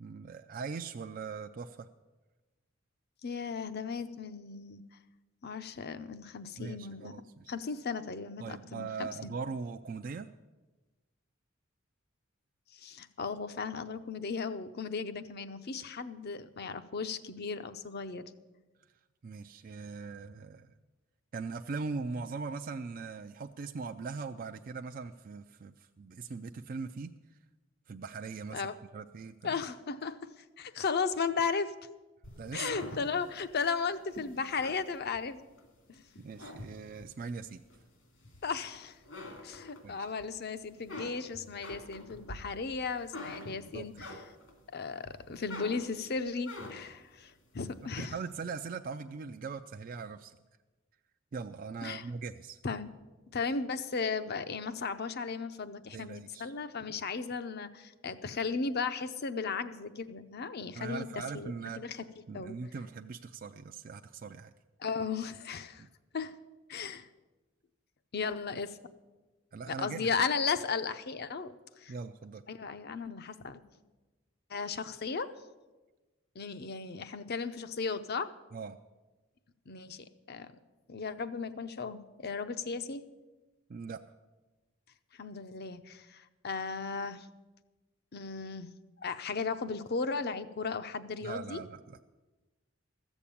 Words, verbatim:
م- عايش ولا توفى؟ ياه، ده ميت من معرفش من خمسين ماشي ولا خلاص ماشي. خمسين سنة تقريبا، مات طيب أكتر من آه، خمسين. أدواره كوميدية؟ اه، هو فعلا أدواره كوميدية وكوميدية جدا كمان، ومفيش حد ما يعرفوش كبير أو صغير. مش آه، كان أفلامه معظمها مثلا آه، يحط اسمه قبلها وبعد كده مثلا في, في, في باسم بقية الفيلم فيه، في البحرية مثلا مش اه. عارف ايه بتاع. خلاص، ما انت عرفت. لا لسه. طالما طالما قلت في البحرية تبقى عرفت. ماشي آه، إسماعيل ياسين. ماشي. عمل اسماعيل ياسين في الجيش، واسماعيل ياسين في البحرية، واسماعيل ياسين بالظبط كده. آه، في البوليس السري. انت بتحاول تسألي أسئلة تعرفي تجيبي الإجابة وتسهليها على نفسك. يلا أنا أنا جاهز. طيب. تمام، بس بقى يعني ما تصعبهاش عليا من فضلك، احنا تقلقيش. بنتسلى فمش عايزة ان تخليني بقى احس بالعجز كده، ها يعني أنا خلي عارف عارف إن التسلية كده خفيفة و... إن أنت ما بتحبيش تخسري بس هتخسري عادي. اه. يلا اسأل. لا أنا قصدي جاهز. انا اللي اسأل احقيقة اه. يلا اتفضلي. ايوه ايوه، انا اللي هسأل. آه، شخصية. يعني يعني احنا بنتكلم في شخصيات صح؟ أه. ماشي. آه، يا رب ما يكونش اه راجل سياسي. لا. الحمد لله. آه. مم، حاجة لها علاقة بالكورة، لعيب كورة أو حد لا لا رياضي. لا لا.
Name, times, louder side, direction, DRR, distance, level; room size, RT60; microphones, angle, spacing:
voice 1, 0.0-1.9 6.6-7.5 8.4-10.3 19.2-20.7 21.3-27.1 27.9-29.6 32.4-32.7 36.2-37.6 39.8-40.1 43.7-44.2 48.0-50.4 51.3-52.6 55.9-56.5 60.7-61.8 62.3-64.5 65.8-65.9 69.5-70.1 71.9-72.4 78.5-78.8 83.7-84.0 91.2-92.0, right 4 dB, 45° right, 6 dB, 0.4 m, -40 dB
voice 2, 3.2-4.8 5.4-9.3 12.7-18.2 28.5-28.7 29.4-31.7 32.5-35.4 35.9-36.0 38.4-39.0 39.4-44.2 44.7-48.1 51.8-52.1 52.6-52.9 53.3-61.1 61.3-62.0 62.3-62.6 64.8-65.8 66.1-66.4 66.7-67.1 68.1-68.8 69.7-71.9 72.5-73.6 74.5-75.3 76.3-78.3 79.7-80.5 80.9-83.1 85.1-87.3 88.1-88.7 89.0-91.6, left 5 dB, 55° left, 12 dB, 0.7 m, -36 dB
sound 1, 32.2-35.7 36.1-37.2 37.7-38.7 39.0-40.2 40.6-44.6 45.0-47.0, left 2 dB, 80° left, 2.6 m, -45 dB
14.5 x 7.2 x 8.5 m, 1.2 s
head